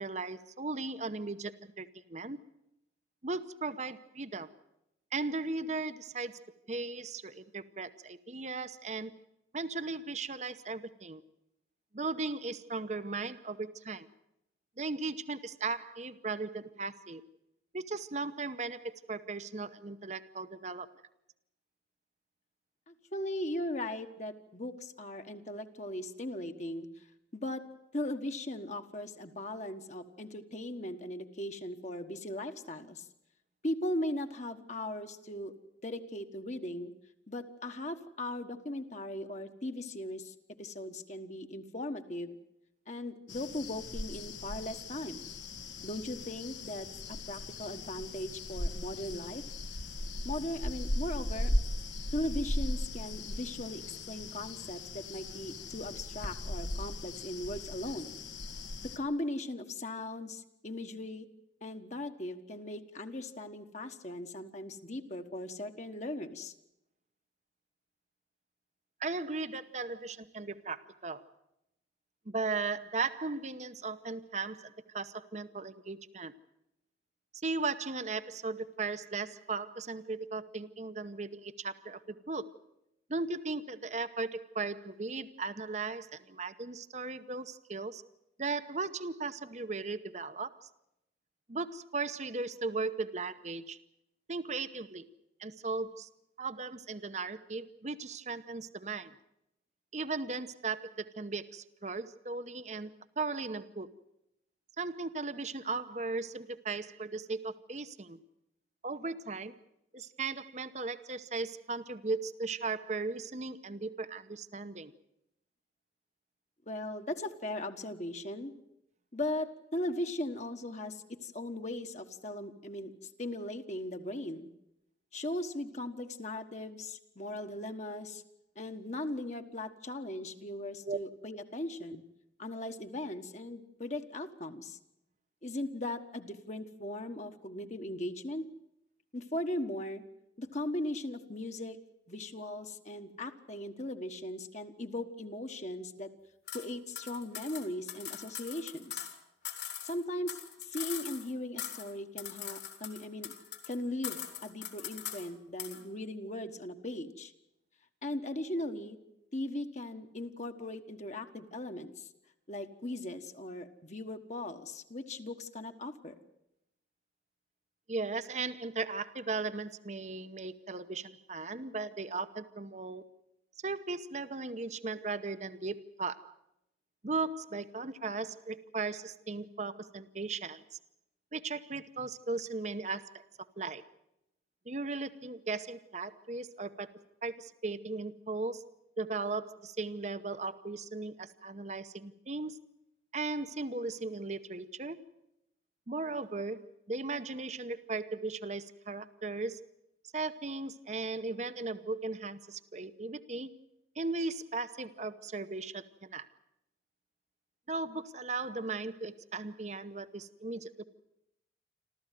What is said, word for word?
rely solely on immediate entertainment, books provide freedom, and the reader decides to pace, reinterprets ideas, and mentally visualize everything, building a stronger mind over time. The engagement is active rather than passive, which has long term benefits for personal and intellectual development. Actually, you're right that books are intellectually stimulating, but television offers a balance of entertainment and education for busy lifestyles. People may not have hours to dedicate to reading, but a half hour documentary or T V series episodes can be informative and though provoking in far less time. Don't you think that's a practical advantage for modern life? Modern, I mean, moreover, televisions can visually explain concepts that might be too abstract or complex in words alone. The combination of sounds, imagery, and narrative can make understanding faster and sometimes deeper for certain learners. I agree that television can be practical, but that convenience often comes at the cost of mental engagement. See, watching an episode requires less focus and critical thinking than reading a chapter of a book. Don't you think that the effort required to read, analyze, and imagine the story builds skills that watching possibly rarely develops? Books force readers to work with language, think creatively, and solve problems in the narrative, which strengthens the mind. Even dense topic that can be explored slowly and thoroughly in a book. Something television offers simplifies for the sake of pacing. Over time, this kind of mental exercise contributes to sharper reasoning and deeper understanding. Well, that's a fair observation. But television also has its own ways of stil- I mean, stimulating the brain. Shows with complex narratives, moral dilemmas, and nonlinear plot challenge viewers to pay attention, analyze events, and predict outcomes. Isn't that a different form of cognitive engagement? And furthermore, the combination of music, visuals, and acting in televisions can evoke emotions that create strong memories and associations. Sometimes seeing and hearing a story can have, I mean, I mean, can leave a deeper imprint than reading words on a page. And additionally, T V can incorporate interactive elements like quizzes or viewer polls, which books cannot offer. Yes, and interactive elements may make television fun, but they often promote surface level engagement rather than deep thought. Books, by contrast, require sustained focus and patience, which are critical skills in many aspects of life. Do you really think guessing plot twists or partic- participating in polls develops the same level of reasoning as analyzing themes and symbolism in literature? Moreover, the imagination required to visualize characters, settings, and event in a book enhances creativity in ways passive observation cannot. Though books allow the mind to expand beyond what is immediately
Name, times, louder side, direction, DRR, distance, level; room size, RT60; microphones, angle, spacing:
voice 1, 0.0-2.4 3.2-4.5 5.1-9.1 9.5-11.2 11.9-14.1 14.8-17.2 17.7-20.9 69.0-71.2 72.3-76.3 77.4-82.5 83.1-88.0 88.4-90.7 91.5-93.8 94.3-95.1 95.4-96.1 96.4-99.2 99.9-103.9 104.8-108.2 108.8-109.5 109.9-114.9 130.8-131.0 167.9-173.0 173.6-176.3 177.0-180.8 181.3-183.2 183.6-183.9 184.7-186.9 187.2-188.7 189.0-192.6 193.1-195.0 195.9-199.6 200.1-203.5 204.0-206.3 207.7-210.8, right 3 dB, 40° right, 12 dB, 0.9 m, -37 dB
voice 2, 22.9-26.9 27.3-27.6 27.9-33.1 33.6-35.5 35.8-36.9 37.3-42.4 42.9-45.3 45.8-49.4 50.2-51.5 52.1-58.2 58.8-61.3 61.6-66.5 116.7-118.5 119.1-122.9 123.2-124.5 125.1-128.2 128.5-132.0 132.4-134.8 135.4-138.5 139.1-140.0 140.4-141.8 142.1-146.1 146.5-149.1 149.8-153.3 153.7-157.3 158.0-159.0 159.3-162.1 162.5-166.1, left 1 dB, 40° left, 6 dB, 1.4 m, -38 dB
sound 1, 43.3-59.0, left 1 dB, 85° left, 1.9 m, -37 dB
sound 2, 146.5-146.7 147.0-149.2 149.4-151.3 151.6-151.9 152.2-153.8 154.0-155.3 155.6-155.8, left 10 dB, 70° left, 3.3 m, -41 dB
28.5 x 13.5 x 9.2 m, 0.83 s
head